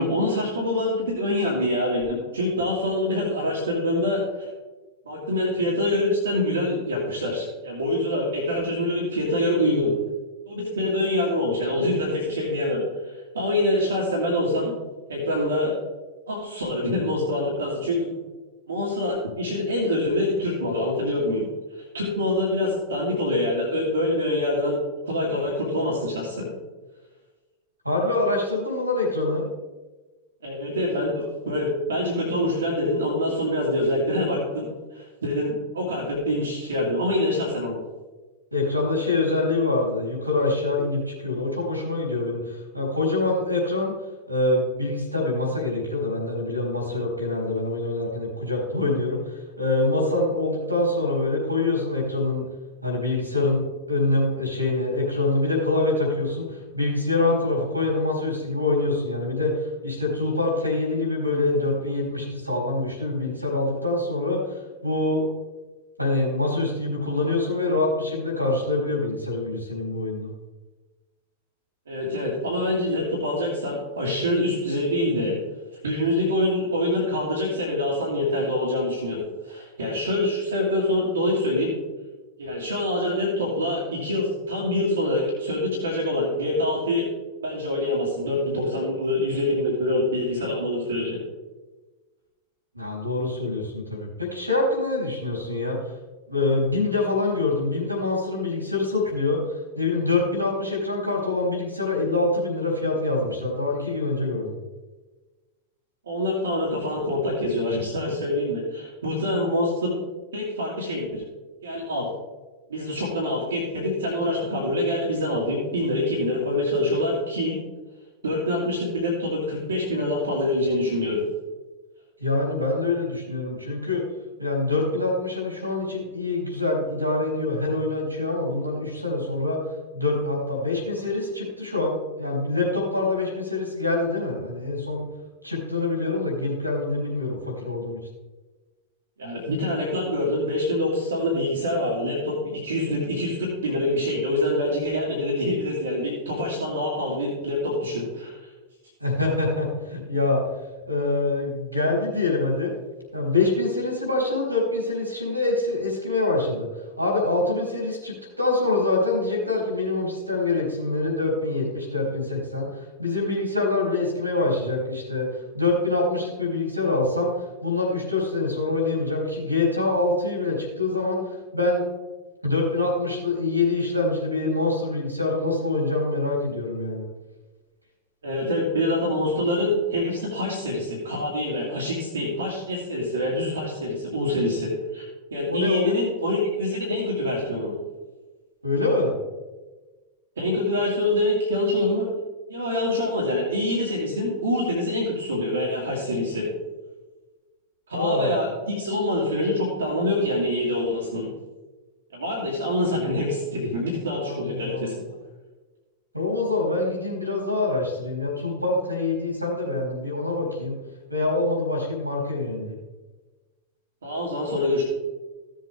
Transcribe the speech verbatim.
Onun saçma babaları bir tık ön yargı ya benim. Çünkü daha sonra biraz araştırdığımda baktım yani fiyatına göre cidden güzel yapmışlar. Yani boyutu da ekran çözünürlüğü fiyatına göre uygun. O bir tık benim ön yargım olmuş yani. O yüzden pek bir şey diyemem. Ama yine de şahsen ben olsam ekranda Asus olabilir Monster aldıktan sonra. Çünkü Monster işin en özünde Türk malı. Anlatabiliyor muyum? Türk malları biraz dandik oluyor yani. Ö- Böyle bir ön yargıdan kolay kolay kurtulamazsın şahsen. Harbi araştırdın mı lan ekranı? Evet, evet, ben böyle bence kötü olmuş falan dedin. Ondan sonra biraz bir özelliklere baktım. Dedim o kadar kötü değilmiş ya dedim. Ama yine de şahsen aldım. Ekranda şey özelliği vardı. Yukarı aşağı inip çıkıyordu. O çok hoşuma gidiyor benim. Yani kocaman ekran, e, bilgisi tabii masa gerekiyor da ben de hani biliyorum masa yok genelde. Ben oyun oynarken hep kucakta oynuyorum. E, masan olduktan sonra böyle koyuyorsun ekranın, hani bilgisayarın önüne, e, şeyini, ekranını, bir de klavye takıyorsun. Bilgisayarı alt tarafa koyup masaüstü gibi oynuyorsun yani. Bir de işte Tulpar T yedi gibi böyle dört bin yetmiş Ti sağlam güçlü bir bilgisayar aldıktan sonra bu, hani masaüstü gibi kullanıyorsun ve rahat bir şekilde karşılayabiliyor bilgisayarın gücü senin bu oyununu. Evet, evet, ama bence laptop alacaksan aşırı üst düzey değil de günümüzdeki oyun, oyunları kaldıracak seviyede alsan yeterli olacağını düşünüyorum. Yani şöyle şu sebepten sonra dolayı söyleyeyim. Yani şu an alacağın laptopla iki yıl, tam bir yıl sonra sözde çıkacak olan G T A altıyı bence oynayamazsın. dört bin doksanlı yüz elli bin liralık bilgisayar almadığın sürece. Ya doğru söylüyorsun tabii. Peki şey hakkında ne düşünüyorsun ya? Ee, BİM'de falan gördüm. BİM'de Monster'ın bilgisayarı satılıyor. Ne bileyim, dört bin altmış ekran kartı olan bilgisayara elli altı bin lira fiyat yazmışlar. Daha iki gün önce gördüm. Onlar tamamen kafadan kontak yazıyorlar. Sana söyleyeyim mi? Muhtemelen Monster'ın tek farkı şeydir. Gel al. Biz de çoktan aldık ettik dedik. Sen uğraşma kabruyla gel de bizden al. Bin, bin lira iki bin lira koymaya çalışıyorlar ki dört bin altmışlık bir laptopa kırk beş bin liradan fazla vereceğini düşünmüyorum. Yani ben de öyle düşünüyorum. Çünkü yani dört bin altmış hani şu an için iyi, güzel, idare ediyor. Her oyunu açıyor ama bundan üç sene sonra dört bin, hatta beş bin serisi çıktı şu an. Yani laptoplarda beş bin serisi geldi değil mi? Hani en son çıktığını biliyorum da gelip gelmediğini bilmiyorum fakir olduğum için. Yani bir tane reklam gördüm. beş bin doksanlı bilgisayar vardı. Laptop iki yüz, lira- iki yüz kırk bin lira bir şeydi. O yüzden bence gelmedi de diyebiliriz yani. Bir Tofaş'tan daha pahalı bir laptop düşün. Ya, e, geldi diyelim hadi. Yani beş bin serisi başladı, dört bin serisi şimdi eksi, eskimeye başladı. Abi altı bin serisi çıktıktan sonra zaten diyecekler ki minimum sistem gereksinimleri dört bin yetmiş, dört bin seksen. Bizim bilgisayarlar bile eskimeye başlayacak. İşte dört bin altmışlık bir bilgisayar alsam bundan üç dört sene sonra oynayamayacağım ki G T A altıyı bile çıktığı zaman ben dört bin altmışlı yedi işlemcili bir Monster bilgisayarda nasıl oynayacağım merak ediyorum yani. Evet, evet, bir de zaten monsterların hepsi H serisi. K değil ve H X değil. H S serisi veya düz H serisi, U serisi. Yani O ne o? i yedi'nin oyun İngilizce'nin en kötü versiyonu. Öyle mi? En kötü versiyonu demek yanlış olur mu? Ya yanlış olmaz yani. i yedi serisinin U serisi en kötüsü oluyor veya H serisi. K Aa. veya X olmadığı sürece çok da anlamı yok yani i yedi olmasının. Ya var da işte anladın sen ne demek istediğimi. Bir tık daha düşük oluyor kalitesi. Allah. Tamam, o zaman ben gideyim biraz daha araştırayım ya. Tulpar T yediyi sen de beğendin. Bir ona bakayım. Veya olmadı başka bir markaya yöneleyim. Daha o zaman sonra görüşürüz.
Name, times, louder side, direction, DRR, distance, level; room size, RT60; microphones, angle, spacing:
voice 1, 0.0-4.5 5.1-9.9 10.5-14.7 15.1-15.8 16.3-18.1 18.7-21.5 21.7-24.8 25.0-26.5 30.4-37.8 71.9-75.3 75.8-81.7 82.4-87.1 87.4-91.2 106.1-110.0 110.3-111.2 111.6-112.1 112.7-117.6 118.2-121.2 139.2-148.5 178.2-187.8 190.4-192.1 192.5-196.5 197.9-201.3 202.1-205.0 214.0-214.8, left 1 dB, 70° right, -4 dB, 2.4 m, -25 dB
voice 2, 27.8-29.5 38.5-43.9 44.3-49.2 49.6-52.4 52.8-53.6 53.9-64.5 64.8-65.3 66.0-70.3 92.7-95.8 96.3-99.4 99.8-104.5 122.2-124.0 124.4-129.6 129.9-135.1 135.4-138.0 149.0-150.4 150.9-152.7 153.1-156.7 157.0-162.7 163.0-165.3 165.5-167.3 167.6-171.2 171.5-171.8 172.4-177.1 185.5-186.0 188.6-189.1 197.9-198.4 204.2-204.8 206.1-210.7 211.1-212.8, left 2 dB, 85° right, 0 dB, 3.7 m, -25 dB
16.0 x 7.4 x 3.6 m, 1.2 s
figure-of-eight pair, 90°, 0 cm